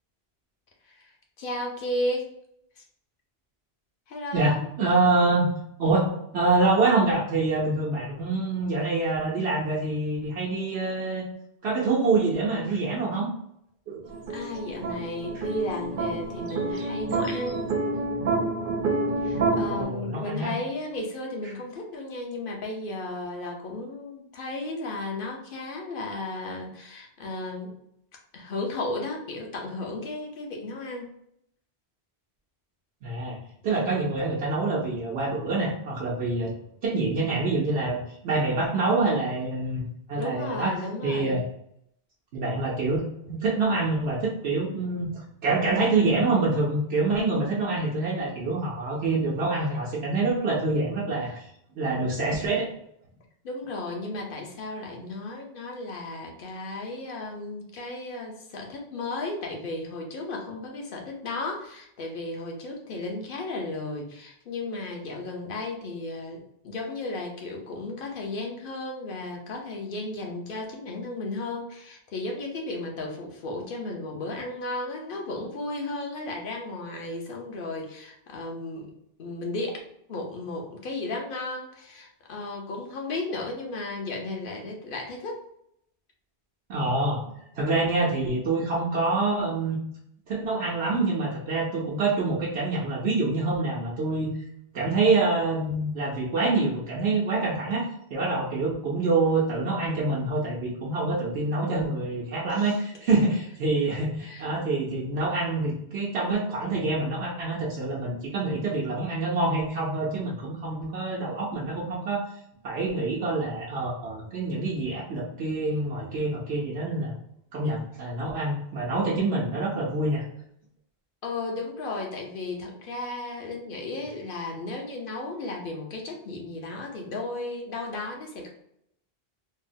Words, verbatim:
Chào Kiệt, Dạ, hello. ờ, ủa, ờ, lâu quá không gặp thì ờ, bình thường bạn dạo này ờ, đi làm về thì hay đi ờ, có cái thú vui gì để mà thư giãn rồi không? À, dạo này đi làm về thì mình hay nấu ăn. Ồ, Ờm, nấu mình ăn á. thấy á, ngày xưa thì mình không thích đâu nha, nhưng mà bây giờ là cũng thấy là nó khá là ờ, hưởng thụ đó, kiểu tận hưởng cái cái việc nấu ăn. À, tức là có những người người ta nấu là vì ờ, qua bữa nè, hoặc là vì ờ, trách nhiệm chẳng hạn, ví dụ như là ba mẹ bắt nấu hay là hay Đúng là đó rồi, đúng thì ờ, rồi. thì bạn là kiểu thích nấu ăn và thích kiểu ừm, cảm cảm thấy thư giãn đúng không? Bình thường kiểu mấy người mà thích nấu ăn thì tôi thấy là kiểu họ khi được nấu ăn thì họ sẽ cảm thấy rất là thư giãn, rất là là được xả stress ấy. Đúng rồi, nhưng mà tại sao lại nói nó là cái um, cái uh, sở thích mới? Tại vì hồi trước là không có cái sở thích đó. Tại vì hồi trước thì Linh khá là lười. Nhưng mà dạo gần đây thì uh, giống như là kiểu cũng có thời gian hơn và có thời gian dành cho chính bản thân mình hơn. Thì giống như cái việc mà tự phục vụ cho mình một bữa ăn ngon á, nó vẫn vui hơn á là ra ngoài xong rồi um, mình đi ăn một một cái gì đó ngon. Ờ, cũng không biết nữa nhưng mà dạo này lại lại thấy thích. Ờ, thật ra nha thì tôi không có ừm, thích nấu ăn lắm, nhưng mà thật ra tôi cũng có chung một cái cảm nhận là ví dụ như hôm nào mà tôi cảm thấy ờ, làm việc quá nhiều, cảm thấy quá căng thẳng á, thì bắt đầu kiểu cũng vô tự nấu ăn cho mình thôi, tại vì cũng không có tự tin nấu cho người khác lắm ấy. thì ờ, thì thì nấu ăn thì cái trong cái khoảng thời gian mà nấu ăn á, thật sự là mình chỉ có nghĩ tới việc là món ăn có ngon hay không thôi, chứ mình cũng không có, đầu óc mình nó cũng không có phải nghĩ coi là ờ cái những cái gì áp lực kia ngoài kia ngoài kia gì đó, nên là công nhận là nấu ăn mà nấu cho chính mình nó rất là vui nè. Ờ đúng rồi, tại vì thật ra Linh nghĩ ấy, là nếu như nấu là vì một cái trách nhiệm gì đó thì đôi đâu đó nó sẽ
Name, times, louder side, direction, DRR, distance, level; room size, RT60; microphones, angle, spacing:
voice 1, 0.8-2.3 2.8-2.9 4.1-4.6 14.3-17.6 19.2-27.7 28.3-31.1 40.2-41.4 51.3-51.4 53.4-78.9 79.2-79.8 80.1-85.4 102.6-102.7 104.2-104.4 121.2-128.5, left 2 dB, 60° left, 0 dB, 0.8 m, -34 dB
voice 2, 4.3-5.5 5.8-6.1 6.3-11.3 11.6-13.3 13.9-14.0 19.6-20.5 33.0-33.4 33.6-36.5 36.8-40.7 41.0-41.4 42.3-51.4 51.8-52.7 86.7-87.2 87.5-89.8 90.3-94.3 94.7-112.2 112.6-117.1 117.5-120.2, right 3 dB, 85° right, -6 dB, 1.0 m, -26 dB
sound 1, 14.1-19.8, right 3 dB, 60° right, 0.7 m, -28 dB
3.7 x 2.0 x 2.6 m, 0.73 s
omnidirectional pair, 1.1 m